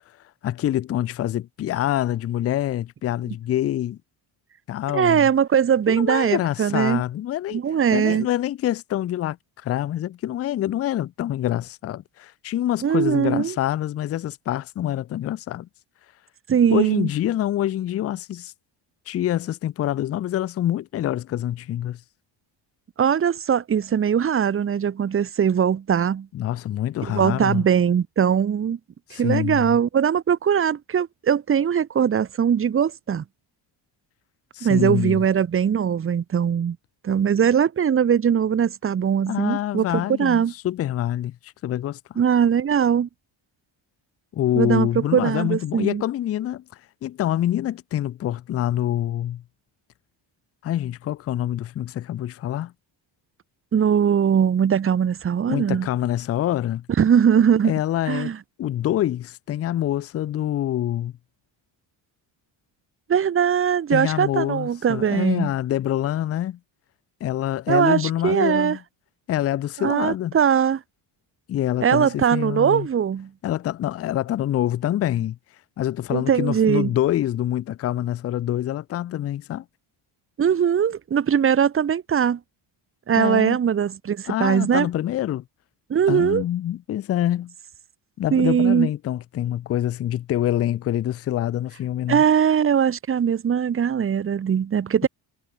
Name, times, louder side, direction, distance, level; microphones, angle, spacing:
voice 1, 0.4-4.0 4.7-5.3 5.9-7.6 7.9-9.4 9.6-15.7 16.7-18.5 19.1-22.0 26.3-27.7 29.1-29.8 34.5-35.2 39.3-42.0 44.3-46.6 47.0-49.4 50.6-52.7 55.5-56.9 57.6-58.3 58.6-61.1 63.9-66.6 67.2-68.8 69.3-70.4 71.5-72.9 73.4-75.4 75.8-79.6 83.1-83.6 84.3-85.4 86.1-87.5 88.2-92.2, left 12 dB, 35° left, 0.4 m, -26 dB
voice 2, 4.9-7.0 7.5-8.3 12.8-13.5 16.5-17.1 23.0-26.3 27.0-28.8 29.1-33.2 34.6-36.8 37.0-40.5 42.2-43.1 44.5-46.0 53.7-55.9 57.0-57.7 58.1-58.4 63.1-65.5 67.7-68.8 69.8-70.8 71.8-73.3 76.1-76.9 80.4-82.4 83.1-84.9 85.9-86.4 88.3-88.9 92.1-95.1, right 8 dB, 25° right, 1.1 m, -20 dB
cardioid pair, 160°, 47 cm